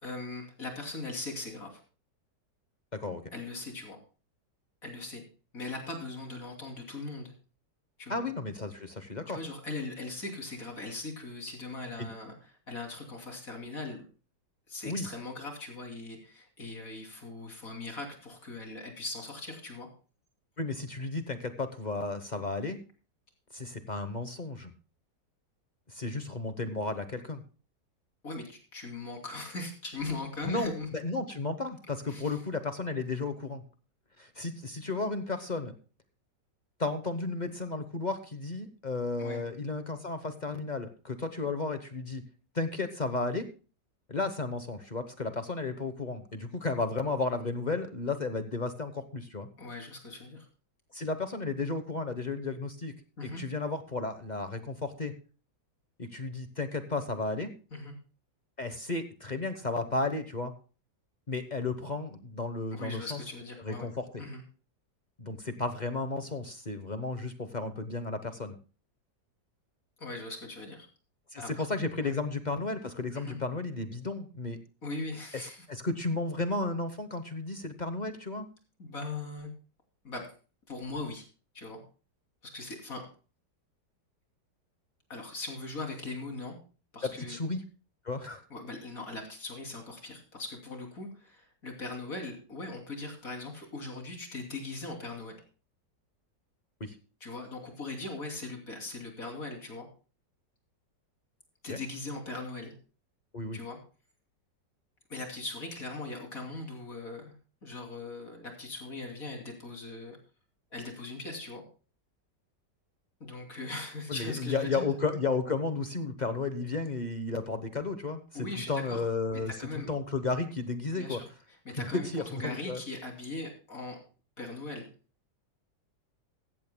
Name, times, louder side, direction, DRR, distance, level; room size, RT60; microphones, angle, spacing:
voice 1, 0.0-1.8 3.3-4.0 4.8-5.2 5.5-7.3 8.0-8.2 9.3-12.3 12.7-14.0 14.7-19.9 28.2-30.9 32.1-32.3 39.2-39.4 49.6-50.5 53.2-53.4 57.7-57.9 62.7-63.9 64.2-64.4 70.0-70.9 71.4-71.5 72.0-72.2 73.1-73.4 74.8-75.7 78.8-79.5 80.0-80.3 80.7-81.2 81.5-81.8 82.5-83.0 85.1-86.6 86.9-87.4 88.5-95.4 97.2-99.9 101.6-102.7 103.5-103.8 105.1-107.3 107.6-110.2 110.7-111.6 113.2-114.9 118.3-119.0 119.3-119.9 120.9-121.3 121.6-124.0 124.4-124.9, left 2 dB, 50° left, 2 dB, 3.3 m, -40 dB
voice 2, 2.9-3.2 8.1-9.4 12.0-12.1 14.8-15.1 20.6-22.8 23.5-24.7 25.9-27.4 30.4-33.6 34.2-35.7 36.8-42.2 42.5-43.5 44.1-49.5 50.9-52.9 53.2-55.1 56.0-57.5 58.6-60.5 61.3-63.2 63.6-64.1 65.2-68.6 71.3-74.6 75.3-75.4 75.7-78.5 87.0-87.6 88.0-88.4 96.8-97.0 101.7-101.8 103.3-103.6 114.1-119.6 119.9-121.2 121.7-122.8, left 3 dB, 35° left, 8 dB, 0.8 m, -33 dB
15.5 x 15.0 x 2.2 m, 0.36 s
omnidirectional pair, 1.9 m